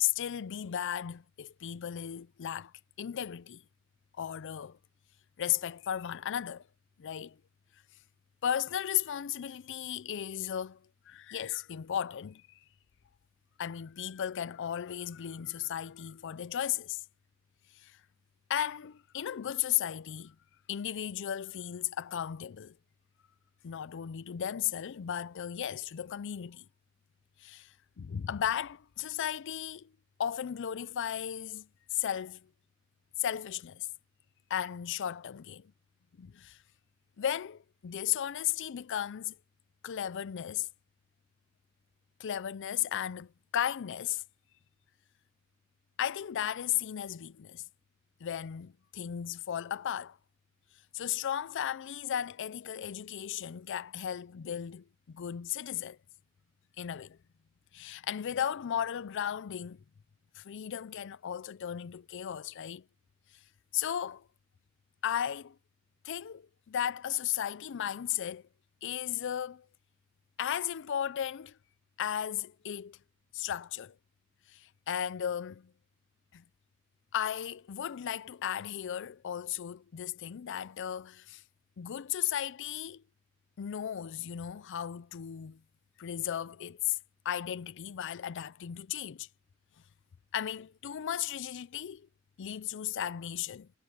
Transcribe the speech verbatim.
still be bad if people is, lack integrity or uh, respect for one another, right? Personal responsibility is, uh, yes, important. I mean, people can always blame society for their choices. And in a good society, individual feels accountable, not only to themselves, but uh, yes, to the community. A bad society often glorifies self selfishness and short-term gain. When dishonesty becomes cleverness, cleverness and kindness, I think that is seen as weakness when things fall apart. So, strong families and ethical education can help build good citizens in a way. And without moral grounding, freedom can also turn into chaos, right? So, I think that a society mindset is uh, as important as it structured. And um, I would like to add here also this thing that uh, good society knows, you know, how to preserve its identity while adapting to change. I mean, too much rigidity leads to stagnation,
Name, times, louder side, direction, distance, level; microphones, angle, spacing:
voice 1, 0.0-2.7 3.0-3.6 4.2-4.8 5.4-6.6 7.0-7.4 8.4-10.8 11.1-12.4 13.6-17.0 17.8-18.0 18.5-20.4 20.7-22.8 23.6-26.6 27.4-29.9 30.2-32.5 33.2-33.9 34.5-35.7 36.2-36.6 37.2-39.3 39.8-40.7 42.2-44.2 46.0-47.6 48.2-50.2 50.9-56.0 56.8-57.2 57.7-59.8 60.4-62.8 63.7-64.3 65.0-65.6 66.0-68.4 68.8-69.7 70.4-71.6 72.0-73.0 73.3-73.9 74.5-75.7 76.3-76.4 77.1-81.4 81.8-83.0 83.6-85.6 86.0-87.0 87.2-89.3 90.3-92.1 92.4-93.7, left 10 dB, 60° left, 0.4 m, -35 dB
head